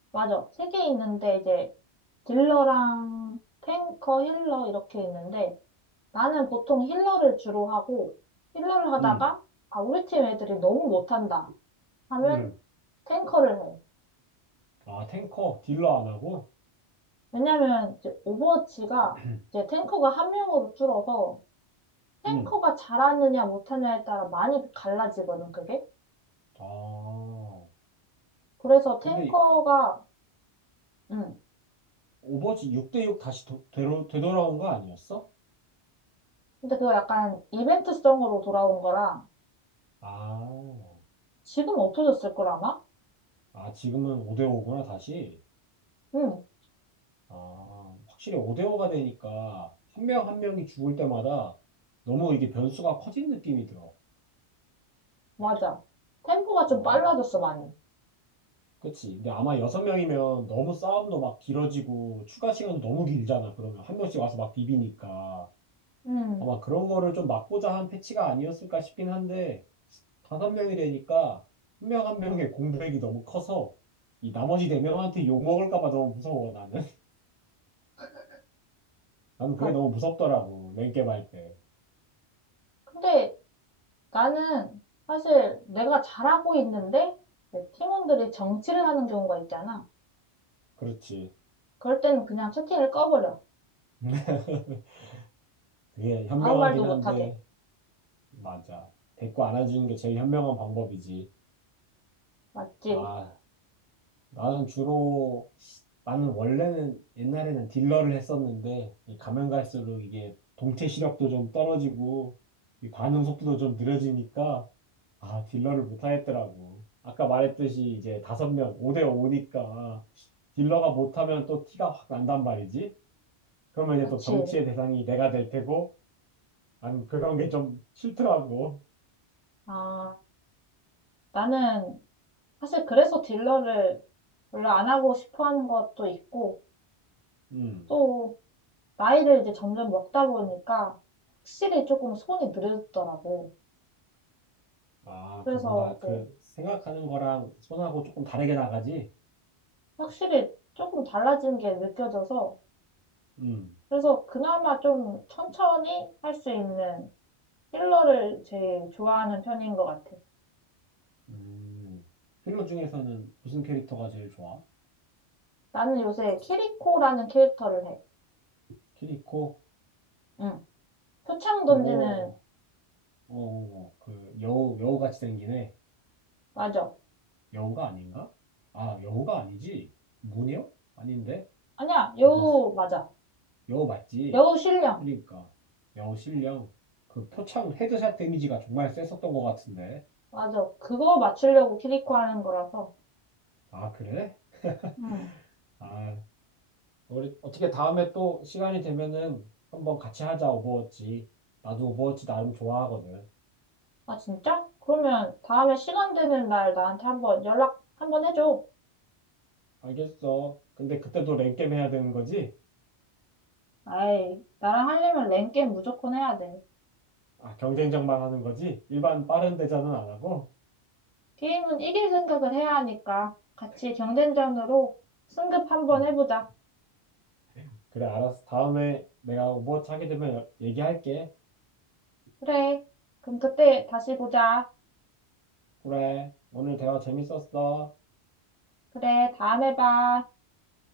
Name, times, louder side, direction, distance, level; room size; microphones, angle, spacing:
voice 1, 0.1-1.7 2.3-3.4 3.7-5.5 6.1-8.1 8.5-9.3 9.7-11.5 12.1-12.5 13.1-13.8 17.3-19.2 19.5-21.4 22.2-25.8 28.6-29.9 31.1-31.3 36.6-39.2 41.5-42.7 46.1-46.4 55.4-55.8 56.3-57.7 66.0-66.4 78.0-78.2 79.6-79.7 82.9-83.3 84.1-84.8 85.1-87.1 87.5-89.8 91.8-93.3 96.4-97.3 102.5-103.1 124.3-124.5 129.7-130.1 131.3-132.0 132.6-134.0 134.5-136.5 137.9-138.3 139.0-140.9 141.5-143.5 145.5-146.2 150.0-150.5 150.8-152.5 153.9-157.1 157.7-160.0 165.7-167.9 170.4-170.6 171.3-172.3 176.6-176.9 181.8-183.0 184.3-185.0 190.3-192.9 195.0-195.3 204.1-207.7 208.0-208.6 213.9-216.6 221.4-223.3 223.6-224.9 225.4-226.4 232.4-232.8 233.3-234.6 238.9-240.2, right 2 dB, 5° left, 1.1 m, -25 dB
voice 2, 12.2-12.5 14.9-16.4 19.2-19.4 22.3-22.5 26.6-27.7 29.0-29.3 32.2-35.3 40.0-40.9 43.5-45.4 47.3-49.7 50.0-51.5 52.1-53.9 56.7-56.8 58.8-65.4 66.4-69.6 70.3-71.4 71.8-73.7 74.2-76.9 79.4-81.5 90.8-91.3 94.0-95.2 96.0-97.3 98.4-98.9 99.2-101.2 102.9-103.3 104.3-105.8 106.1-110.3 110.6-112.3 112.8-114.6 115.2-120.0 120.6-122.9 123.8-125.9 126.8-128.8 137.5-137.9 145.1-146.3 146.6-149.0 153.4-153.7 161.3-162.0 162.5-164.6 169.0-169.5 171.7-172.3 173.3-175.7 177.5-178.3 178.7-179.9 180.2-180.7 181.0-181.4 182.4-182.5 183.7-184.4 185.0-185.4 186.0-186.7 187.1-190.0 193.7-194.3 194.6-195.4 195.8-196.2 197.1-199.4 199.7-201.2 201.6-203.2 209.8-210.5 210.8-212.5 217.4-220.4 223.7-223.8 225.9-226.1 227.6-231.3 235.8-237.9, right 5 dB, 35° right, 0.6 m, -29 dB
2.5 x 2.4 x 3.0 m
omnidirectional pair, 1.1 m